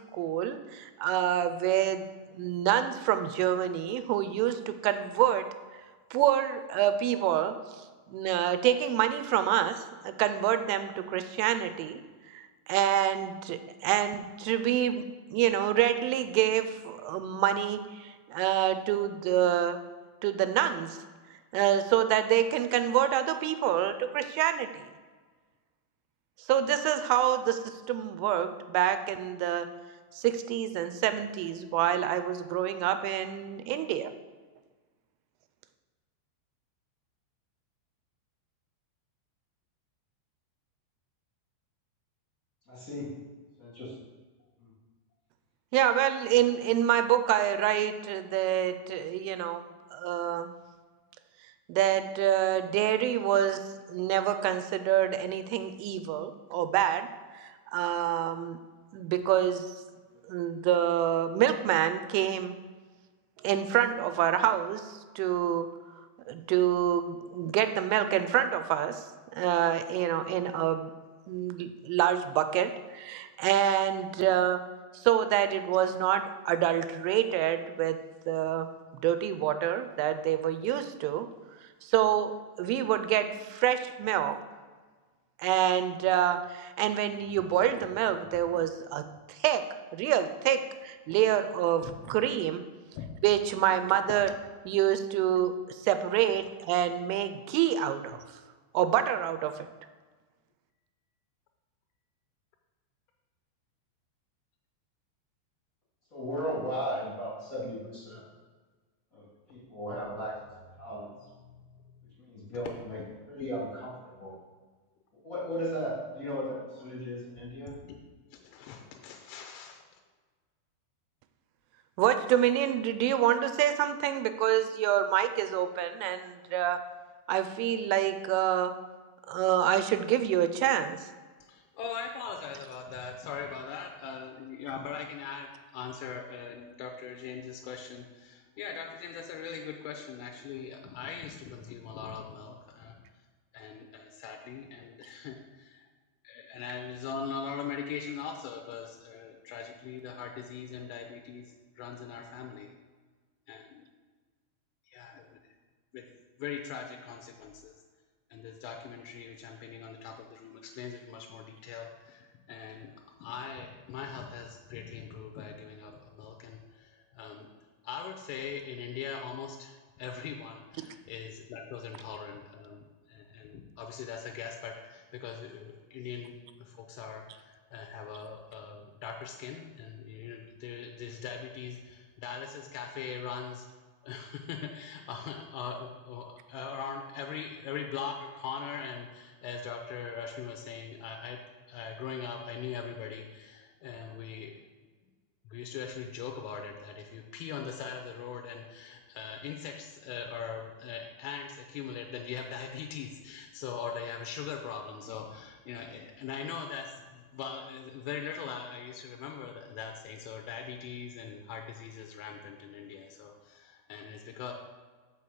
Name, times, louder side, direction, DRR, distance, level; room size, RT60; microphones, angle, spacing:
voice 1, 0.0-2.1 2.3-5.5 6.1-7.5 8.1-12.0 12.3-15.0 15.3-19.8 20.2-21.0 21.5-24.9 26.5-29.7 30.2-34.1 45.7-50.5 51.7-57.1 57.3-58.6 58.9-59.8 60.3-62.5 63.4-65.7 66.3-69.0 69.3-70.9 71.3-74.6 74.9-78.0 78.3-78.7 79.0-81.3 81.8-84.4 85.4-89.7 89.9-92.6 93.2-94.3 94.7-98.2 98.7-99.7 122.0-126.8 127.3-128.7 129.3-131.0, right 11 dB, 85° right, 10 dB, 3.1 m, -27 dB
voice 2, 42.7-43.1 43.6-43.9 44.6-44.7 106.1-108.2 109.1-110.3 110.8-111.1 112.3-113.0 113.3-113.9 114.2-114.3 115.2-117.7, equal, 20° left, -7 dB, 2.5 m, -36 dB
voice 3, 117.4-118.0 118.3-120.0 131.4-143.0 143.5-145.9 146.3-152.7 153.5-153.9 154.9-155.4 155.9-156.1 156.4-157.8 158.3-167.5 167.8-183.7 184.0-191.4 191.7-194.6 195.5-214.5, left 7 dB, 90° left, 3 dB, 3.4 m, -41 dB
6.7 x 6.3 x 7.1 m, 1.4 s
omnidirectional pair, 5.7 m